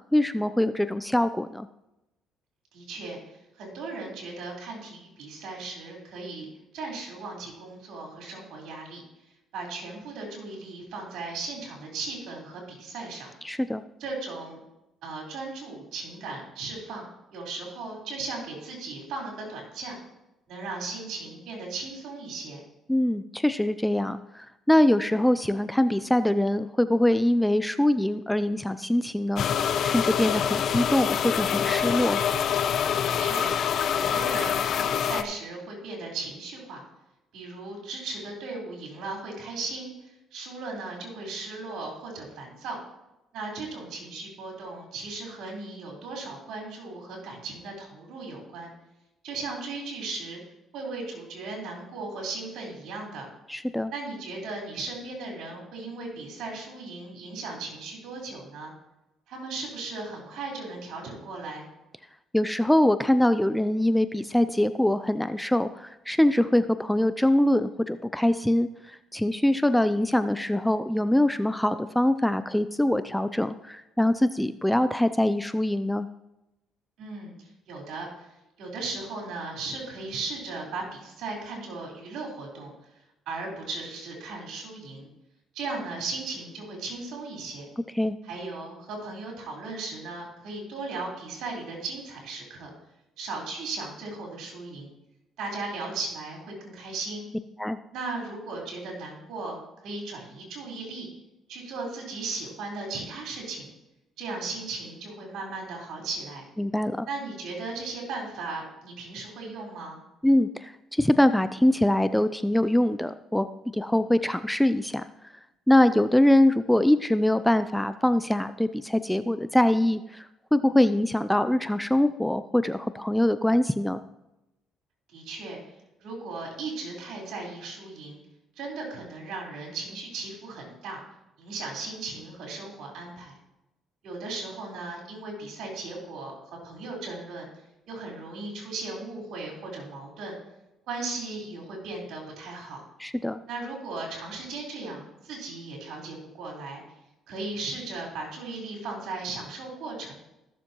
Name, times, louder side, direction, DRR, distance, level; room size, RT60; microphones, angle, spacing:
voice 1, 0.1-1.7 13.4-13.8 22.9-32.2 53.5-53.9 62.3-76.1 88.0-88.2 97.6-97.8 106.6-107.1 110.2-113.5 113.7-115.1 115.7-124.0 143.0-143.4, left 1 dB, 5° left, 12 dB, 0.5 m, -23 dB
voice 2, 2.7-3.2 3.6-6.5 6.7-9.0 9.5-13.3 14.0-14.6 15.0-20.0 20.5-22.6 33.0-36.8 37.3-39.9 40.3-42.8 43.3-48.7 49.2-50.4 50.7-53.3 53.9-58.7 59.3-61.7 77.0-77.3 77.7-78.3 78.6-82.7 83.3-85.1 85.5-87.7 88.2-92.7 93.2-94.9 95.4-97.3 97.9-101.1 101.5-103.7 104.2-106.4 107.1-110.0 125.1-125.6 126.0-128.2 128.6-131.0 131.4-133.3 134.0-137.5 137.9-140.3 140.9-142.8 143.5-146.8 147.3-150.1, right 3 dB, 75° right, -1 dB, 4.3 m, -37 dB
sound 1, 29.4-35.2, left 8 dB, 60° left, 0.5 m, -26 dB
15.5 x 7.1 x 3.1 m, 0.92 s
supercardioid pair, 80°, 0 cm